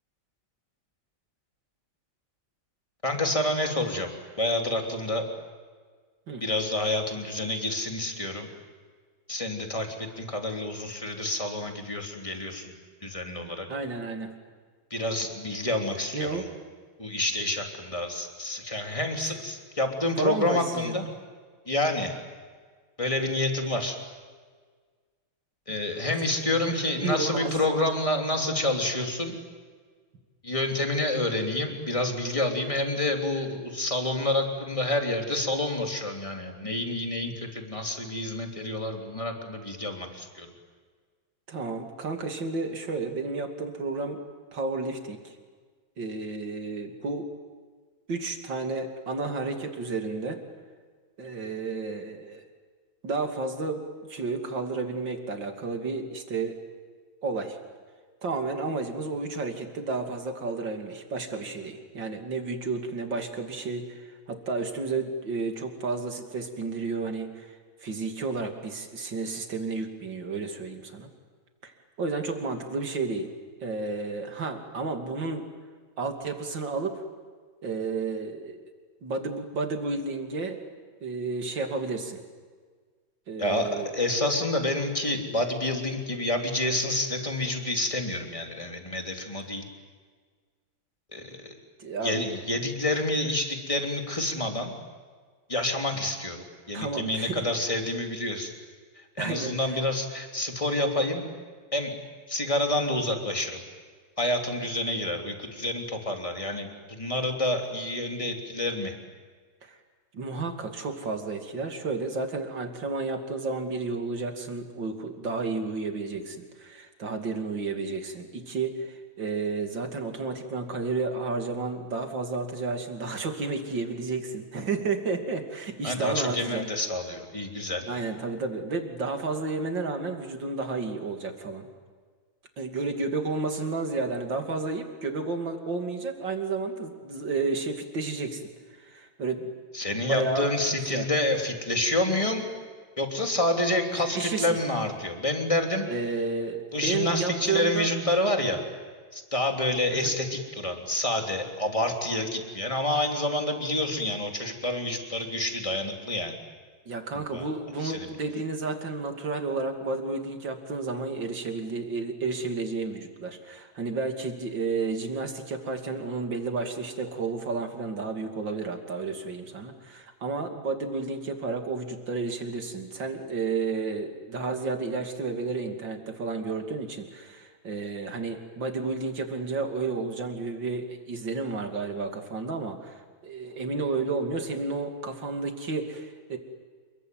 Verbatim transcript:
Kanka sana ne soracağım? Bayağıdır aklımda, Hı. biraz da hayatım düzene girsin istiyorum. Seni de takip ettiğim kadarıyla uzun süredir salona gidiyorsun, geliyorsun düzenli olarak. Aynen aynen. Biraz bilgi almak Ne istiyorum o? bu işleyiş hakkında. S- Yani hem s- yaptığım Salon program hakkında, bahsi. yani böyle bir niyetim var. Ee, hem istiyorum ki İyi nasıl bir olmaz. programla nasıl çalışıyorsun, yöntemini öğreneyim, biraz bilgi alayım. Hem de bu salonlar hakkında, her yerde salon var şu an yani. Neyin iyi, neyin kötü, nasıl bir hizmet veriyorlar, bunlar hakkında bilgi almak istiyorum. Tamam. Kanka şimdi şöyle benim yaptığım program powerlifting. Ee, bu üç tane ana hareket üzerinde ee, daha fazla kiloyu kaldırabilmekle alakalı bir işte olay. Tamamen amacımız o üç harekette daha fazla kaldırabilmek. Başka bir şey değil. Yani ne vücut ne başka bir şey. Hatta üstümüze e, çok fazla stres bindiriyor. Hani fiziki olarak biz sinir sistemine yük biniyor. Öyle söyleyeyim sana. O yüzden çok mantıklı bir şey değil. Ee, ha ama bunun altyapısını alıp e, body, bodybuilding'e e, şey yapabilirsin. Ya Ee, esasında benimki bodybuilding gibi, ya bir Jason Statham vücudu istemiyorum yani. Ben, benim hedefim o değil. Ee, ye- Abi Yediklerimi, içtiklerimi kısmadan yaşamak istiyorum. Yemek tamam. yemeyi ne kadar sevdiğimi biliyorsun. En Aynen. azından biraz spor yapayım. Hem sigaradan da uzaklaşırım. Hayatım düzene girer, uyku düzenim toparlar. Yani bunları da iyi yönde etkiler mi? Muhakkak çok fazla etkiler. Şöyle zaten antrenman yaptığın zaman bir yorulacaksın, uyku daha iyi uyuyabileceksin. Daha derin uyuyabileceksin. İki, e, zaten otomatikman kalori harcaman daha fazla artacağı için daha çok yemek yiyebileceksin. Ha, daha İştahın çok yememi de artacak. sağlıyor. İyi, güzel. Aynen tabii tabii. Ve daha fazla yemene rağmen vücudun daha iyi olacak falan. Yani göre göbek olmasından ziyade hani daha fazla yiyip göbek olma, olmayacak. Aynı zamanda e, şey fitleşeceksin. Böyle Senin yaptığın bayağı güzel. stilde fitleşiyor muyum? Yoksa sadece kas kütlem mi Fitleşirsin. artıyor? Benim derdim, Ee, bu benim jimnastikçilerin yaptığımda vücutları var ya, daha böyle estetik duran, sade, abartıya gitmeyen, ama aynı zamanda biliyorsun yani o çocukların vücutları güçlü, dayanıklı yani. ya kanka Ha, bu onu bunu hissedebiliyorum. dediğini zaten natural olarak bodybuilding yaptığın zaman erişebildiği, erişebileceğin vücutlar. Hani belki e, jimnastik yaparken onun belli başlı işte kolu falan filan daha büyük olabilir hatta öyle söyleyeyim sana. Ama bodybuilding yaparak o vücutlara erişebilirsin. Sen e, daha ziyade ilaçlı bebeleri internette falan gördüğün için e, hani bodybuilding yapınca öyle olacağım gibi bir izlenim var galiba kafanda ama e, emin ol öyle olmuyor. Senin o kafandaki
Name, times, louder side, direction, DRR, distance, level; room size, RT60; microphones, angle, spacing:
voice 1, 3.0-5.3 6.4-8.5 9.3-13.7 14.9-16.5 17.0-21.1 21.7-22.2 23.0-24.0 25.7-29.4 30.4-40.5 83.4-89.6 91.1-91.5 92.0-94.7 95.5-98.5 99.2-101.2 101.7-101.9 102.3-103.6 104.2-108.9 125.8-127.9 139.7-142.5 143.0-145.9 146.7-148.6 149.1-156.4 157.3-157.5 157.8-158.1, left 1 dB, 15° left, 3 dB, 3.2 m, -28 dB
voice 2, 13.7-14.3 16.1-16.5 20.2-21.0 25.7-25.8 26.5-27.5 41.5-44.2 44.5-45.4 46.0-47.3 48.1-50.4 51.2-52.4 53.0-53.8 54.1-56.6 57.2-57.6 58.2-67.5 67.8-71.1 71.6-71.7 72.0-73.3 73.6-75.4 76.0-77.0 77.6-78.6 79.0-80.7 81.0-82.2 83.3-83.9 91.8-92.2 96.7-97.5 99.2-99.8 109.6-109.8 110.1-126.6 127.9-131.7 132.6-138.4 138.8-139.5 140.0-141.1 144.1-144.6 145.9-147.9 149.9-150.1 156.9-186.4, right 3 dB, 65° right, 4 dB, 3.4 m, -31 dB
28.5 x 22.5 x 9.4 m, 1.5 s
omnidirectional pair, 2.2 m